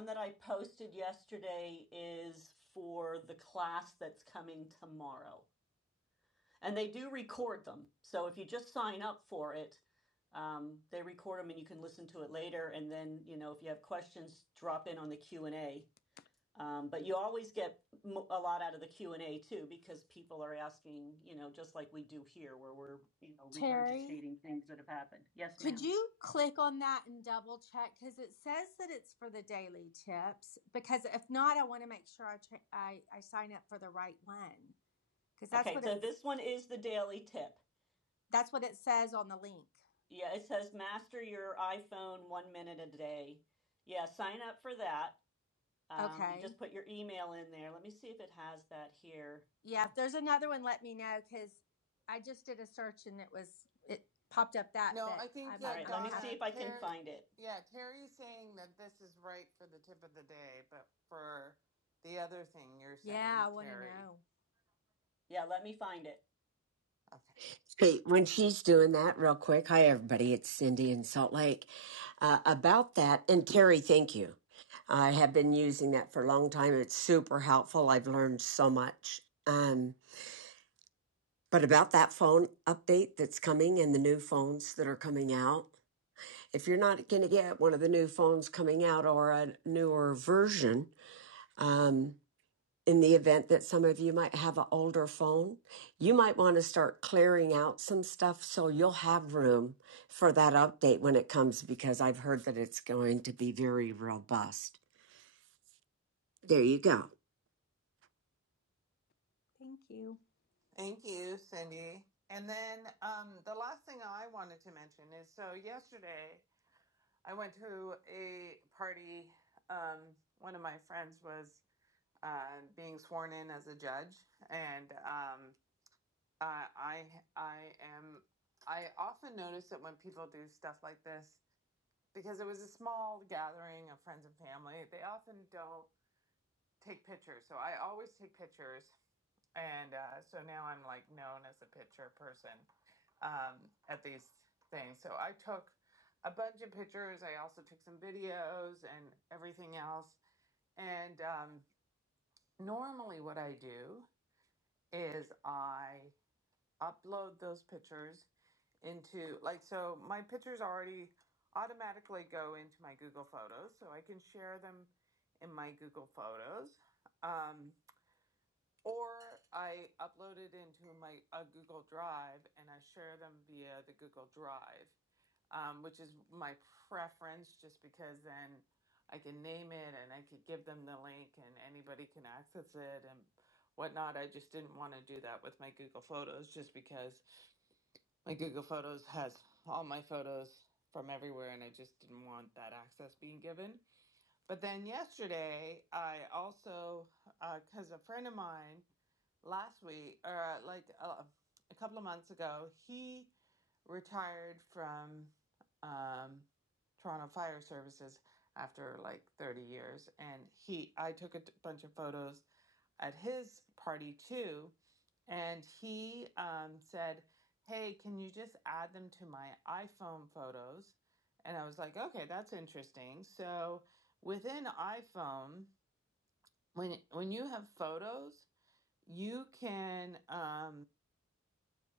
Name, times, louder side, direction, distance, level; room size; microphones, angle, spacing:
voice 1, 0.0-5.4 6.6-9.7 10.3-15.8 16.5-17.7 18.0-23.8 24.1-25.8 35.5-37.5 40.1-43.4 43.9-45.1 45.9-49.4 55.6-57.2 65.3-66.2, equal, ahead, 1.1 m, -45 dB
voice 2, 23.5-24.2 25.6-30.3 30.7-32.4 32.7-34.7 35.5-35.9 38.3-39.6 46.0-46.5 49.6-51.5 52.1-53.5 53.8-54.0 54.3-55.2 55.5-55.6 56.0-56.2 63.0-64.2 109.6-110.2, left 6 dB, 50° left, 0.5 m, -38 dB
voice 3, 54.9-56.9 57.4-60.9 61.1-61.5 62.0-64.1 67.1-67.2 110.8-112.0 112.3-116.4 117.2-119.4 119.7-121.5 122.2-125.5 126.4-128.2 128.6-131.3 132.1-135.9 136.8-139.0 139.5-144.3 144.7-145.7 145.9-150.1 150.8-151.6 152.6-154.1 154.9-156.1 156.8-158.2 158.8-161.1 161.5-164.9 165.4-166.9 167.2-167.7 168.8-174.9 175.5-178.6 179.1-187.5 188.3-190.7 190.9-194.2 194.5-197.1 197.4-198.8 199.4-201.3 201.8-203.3 203.9-205.3 205.8-206.4 207.0-214.7 215.3-220.9 221.4-225.7 226.7-228.4 229.1-230.8, right 2 dB, 15° right, 0.7 m, -47 dB
voice 4, 67.4-74.3 74.7-79.2 79.5-80.5 81.5-85.6 86.2-92.1 92.9-104.7 106.4-107.1, right 6 dB, 60° right, 0.4 m, -29 dB
7.3 x 4.1 x 4.4 m
head